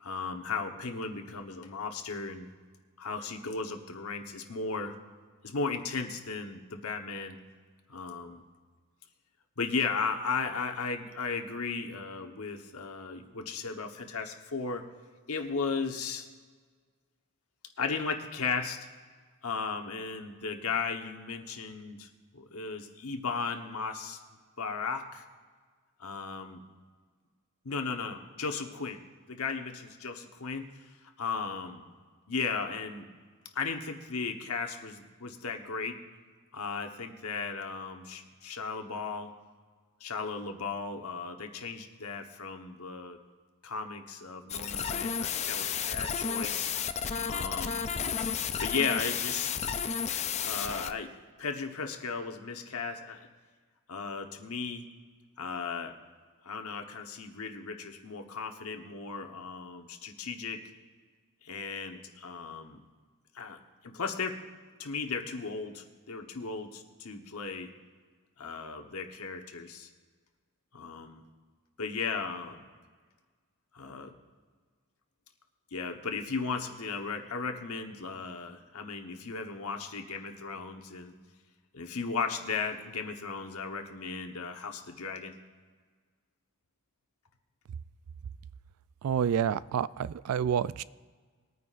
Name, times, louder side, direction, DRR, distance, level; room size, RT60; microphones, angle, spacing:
voice 1, 0.0-2.5 3.0-4.9 5.4-7.4 7.9-8.4 9.6-14.9 15.3-16.3 17.8-18.8 19.4-22.1 22.3-24.2 24.6-25.2 26.0-26.6 27.6-29.0 29.3-30.7 31.2-31.8 32.3-33.1 33.5-36.0 36.5-39.3 40.0-43.2 43.6-46.7 47.3-47.8 48.6-49.5 50.4-51.1 51.4-53.3 53.9-54.9 55.4-55.9 56.4-60.6 61.4-62.8 63.3-63.6 63.8-64.4 64.8-67.7 68.4-69.9 70.7-71.2 71.8-72.6 73.7-74.1 75.7-81.1 81.7-85.3, left 4 dB, 85° left, 4 dB, 1.1 m, -36 dB
sound 1, 44.5-50.9, left 7 dB, 30° left, 0.5 m, -32 dB
voice 2, 89.0-90.8, right 8 dB, 80° right, 18 dB, 0.3 m, -28 dB
20.5 x 9.5 x 2.5 m, 1.5 s
head